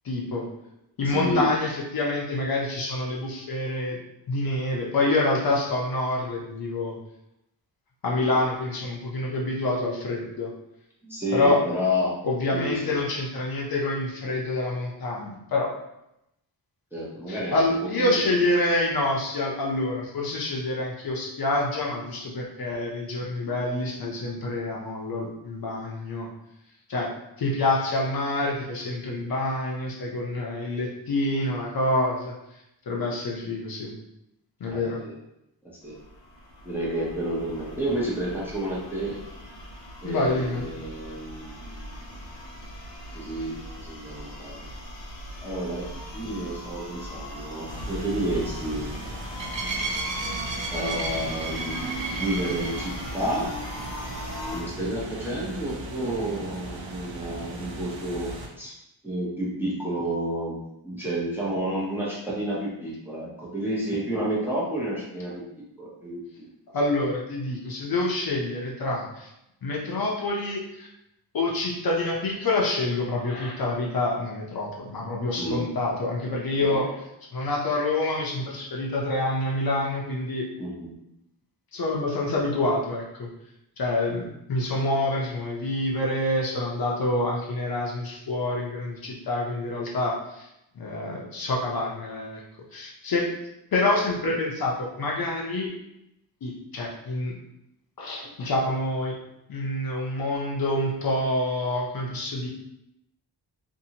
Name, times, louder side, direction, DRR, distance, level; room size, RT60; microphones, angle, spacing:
voice 1, 0.0-0.5 1.0-4.0 4.3-7.0 8.0-10.5 11.3-11.6 12.2-15.7 17.3-26.3 26.9-27.1 27.4-32.3 32.9-33.9 34.6-35.0 40.0-40.6 66.7-69.3 69.6-70.9 71.3-76.9 77.3-80.5 81.7-83.3 83.8-90.5 90.8-92.4 92.7-93.3 93.7-95.7 96.4-97.3 98.0-99.2 99.5-102.5, left 2 dB, 55° left, -2 dB, 0.7 m, -27 dB
voice 2, 1.0-1.5 11.0-12.1 12.5-13.0 16.9-17.6 18.0-18.4 34.7-35.1 35.8-35.9 36.6-39.2 40.0-42.2 43.1-44.7 45.4-45.9 46.1-48.9 50.7-53.5 54.5-58.7 59.0-65.3 65.8-66.5 75.4-75.6 76.7-76.8 80.6-80.9, equal, 5° right, -6 dB, 0.6 m, -30 dB
sound 1, 35.9-54.6, equal, 75° left, 1.0 m, -40 dB
sound 2, 47.7-58.5, right 2 dB, 85° right, 0.7 m, -35 dB
2.7 x 2.6 x 2.8 m, 0.84 s
wide cardioid pair, 150°, 43 cm